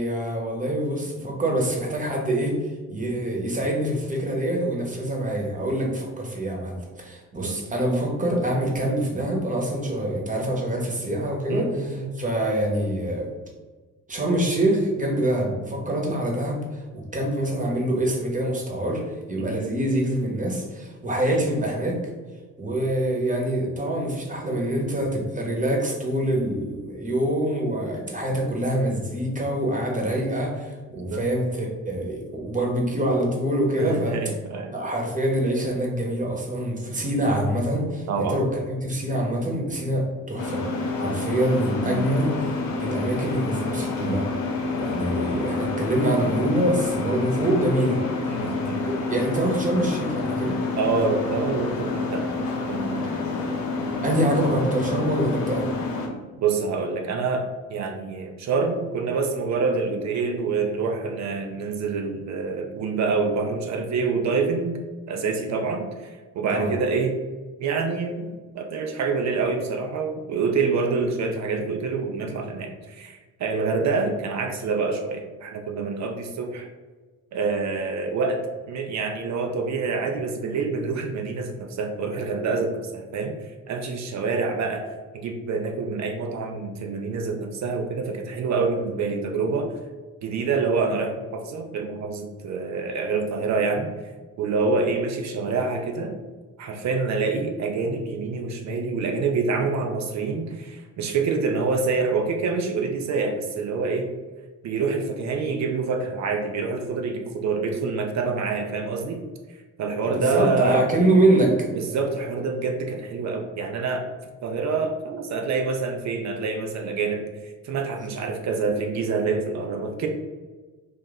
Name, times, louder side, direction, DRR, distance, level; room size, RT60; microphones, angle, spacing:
voice 1, 0.0-2.5 2.9-13.3 14.1-16.8 17.1-19.0 19.3-22.0 22.6-34.2 34.7-40.6 40.9-44.3 44.8-48.0 48.3-48.4 48.8-50.6 54.0-55.7 66.5-66.7 110.0-111.6, right 1 dB, 20° right, -1 dB, 1.0 m, -25 dB
voice 2, 11.5-12.2 19.4-19.8 31.1-31.2 33.8-34.7 38.1-38.4 41.8-42.1 48.3-48.9 50.8-52.3 52.7-53.3 56.4-64.7 65.1-67.2 67.6-76.7 77.3-83.3 83.7-89.7 90.2-93.9 94.4-96.2 96.6-104.1 104.6-109.2 109.5-110.9 111.8-114.1 114.4-120.1, right 4 dB, 40° right, 4 dB, 0.5 m, -26 dB
sound 1, 40.4-56.1, left 3 dB, 55° left, 0.8 m, -28 dB
2.5 x 2.4 x 4.0 m, 1.3 s
hypercardioid pair, 50°, 42 cm